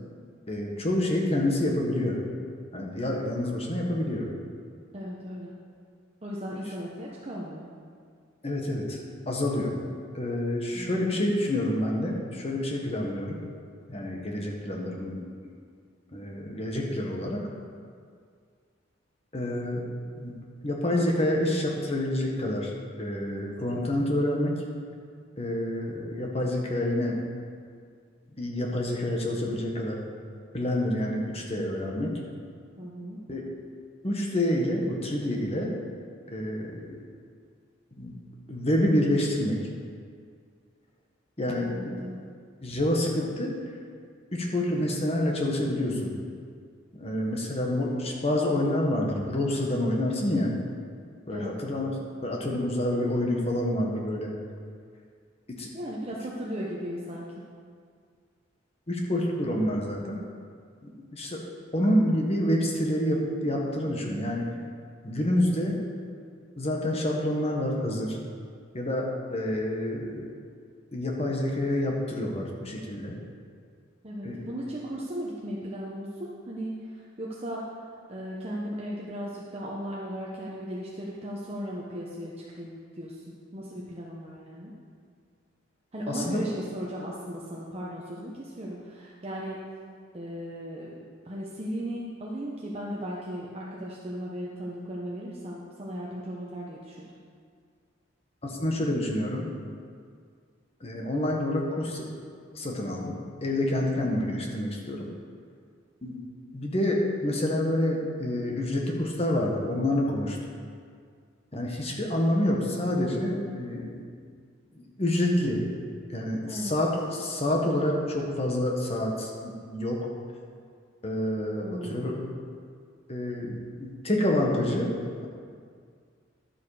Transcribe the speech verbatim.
E, çoğu şeyi kendisi yapabiliyor. Yani diğer yalnız başına yapabiliyor. Evet, öyle. O yüzden insan ihtiyaç kalmıyor. Evet, evet. Azalıyor. Ee, şöyle bir şey düşünüyorum ben de. Şöyle bir şey planlıyorum. Yani gelecek planlarım, e, gelecek planı olarak. Ee, yapay zekaya iş yaptırabilecek kadar e, frontend öğrenmek, e, yapay zekaya yine yapay zekaya çalışabilecek kadar Blender yani üç D öğrenmek. Hı hı. E, üç D ile, bu üç D ile e, web'i birleştirmek. Yani JavaScript'te üç boyutlu nesnelerle çalışabiliyorsun. Ee, mesela bazı oyunlar vardır. Browser'dan oynarsın ya. Böyle hatırlar mısın? Böyle atıyorum uzay bir oyunu falan vardır böyle. Hiç... Yani biraz hatırlıyor gibiyim sanki. Üç boyutludur onlar zaten. İşte onun gibi web siteleri yap yaptığını düşün. Yani günümüzde zaten şablonlar var hazır. Ya da e, yapay zekaya yaptırıyorlar bu şekilde. Evet. Bunun için kursa mı gitmeyi planlıyorsun? Hani yoksa e, kendim evde birazcık daha online olarak kendimi geliştirdikten sonra mı piyasaya çıkayım diyorsun? Nasıl bir planın var yani? Hani aslında ona göre şey soracağım aslında sana. Pardon, sözünü kesiyorum. Yani e, hani C V'ni alayım ki ben de belki arkadaşlarıma ve tanıdıklarıma verirsem sana yardımcı olurlar diye düşündüm. Aslında şöyle düşünüyorum. Ee, online olarak kurs satın aldım. Evde kendi kendime geliştirmek istiyorum. Bir de mesela böyle e, ücretli kurslar vardı. Onlarla konuştum. Yani hiçbir anlamı yok. Sadece e, ücretli. Yani evet. saat saat olarak çok fazla saat yok. Ee, atıyorum. Ee, tek avantajı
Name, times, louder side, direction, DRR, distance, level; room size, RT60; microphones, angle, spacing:
voice 1, 0.5-2.2 2.7-4.3 8.4-9.0 9.3-9.7 10.1-13.4 13.9-15.2 16.1-17.4 19.3-19.8 20.1-20.4 20.6-22.7 23.0-24.5 25.4-27.2 28.4-30.0 30.5-32.1 33.3-33.5 34.0-35.7 36.3-37.0 38.0-38.1 38.5-39.6 41.4-41.9 42.6-43.6 44.3-46.1 46.9-50.5 51.3-52.0 52.2-54.3 55.5-55.7 58.9-60.2 60.8-61.4 61.7-64.5 65.0-65.8 66.6-68.2 68.7-70.3 70.9-73.1 74.2-74.5 86.1-86.4 98.4-99.5 100.8-102.0 102.5-103.1 103.4-105.1 106.0-106.2 106.5-110.4 111.5-114.0 114.7-115.6 116.1-120.1 121.0-122.2 123.1-124.9, left 1 dB, 30° left, 0 dB, 1.4 m, -28 dB
voice 2, 4.9-5.5 6.2-7.7 10.7-11.4 32.8-33.2 41.6-42.2 51.3-51.5 55.7-57.4 74.0-77.8 78.1-84.7 85.9-89.6 90.1-90.9 91.2-97.1 116.5-116.8 121.6-122.3, equal, 30° right, -5 dB, 1.0 m, -36 dB
11.5 x 7.4 x 5.0 m, 2.1 s
head